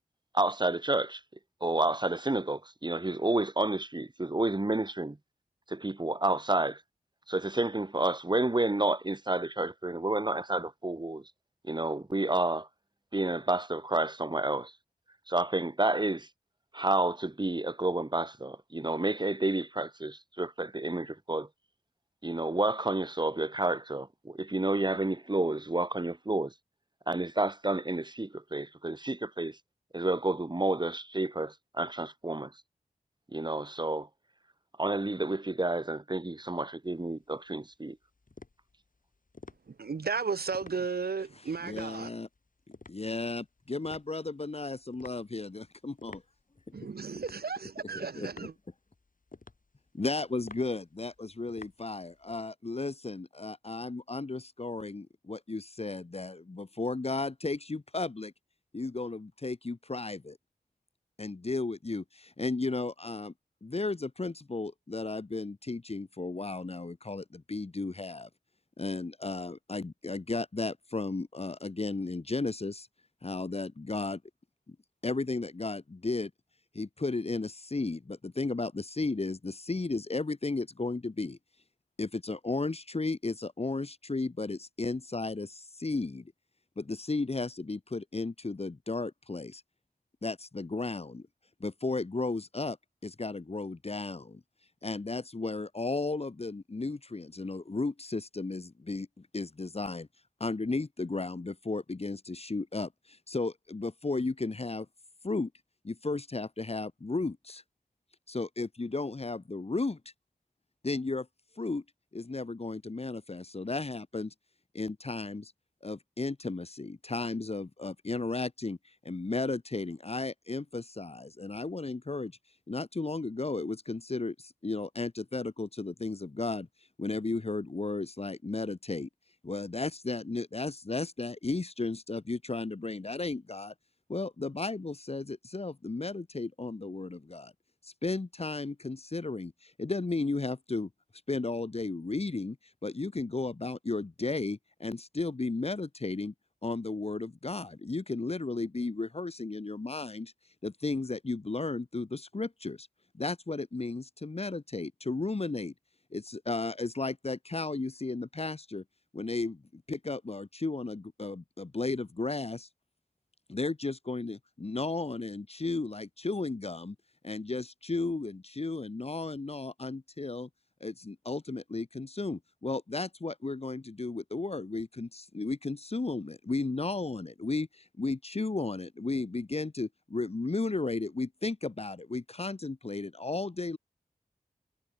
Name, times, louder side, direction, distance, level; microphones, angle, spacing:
voice 1, 0.3-1.2 1.6-5.2 5.7-6.8 7.3-11.2 11.6-12.7 13.1-14.7 15.3-16.3 16.7-21.5 22.2-26.5 27.1-29.6 29.9-32.5 33.3-34.1 34.8-38.0, right 2 dB, 30° right, 5.8 m, -30 dB
sound 1, 36.9-52.4, left 3 dB, 55° left, 7.8 m, -53 dB
voice 2, 39.7-42.1 46.7-48.5, right 5 dB, 75° right, 1.7 m, -34 dB
voice 3, 41.6-42.3 42.9-46.2 46.8-46.9 47.9-48.3 49.9-58.3 58.7-60.4 61.2-63.3 63.6-68.3 68.8-72.9 73.2-74.2 74.7-74.8 75.0-76.3 76.7-81.4 82.0-86.3 86.8-89.6 90.2-91.3 91.6-92.8 93.0-94.4 94.8-100.1 100.4-104.9 105.2-105.5 105.8-107.6 108.3-110.0 110.8-111.3 111.6-111.8 112.1-114.3 114.7-115.5 115.8-118.8 119.0-122.3 122.7-126.7 127.0-129.1 129.4-133.7 134.1-137.5 137.8-140.9 141.3-142.6 142.8-146.3 146.6-150.3 150.6-152.9 153.1-155.7 156.1-158.8 159.1-162.7 163.5-166.9 167.2-170.5 170.8-183.8, left 3 dB, 40° left, 1.6 m, -34 dB
wide cardioid pair, 80°, 16 cm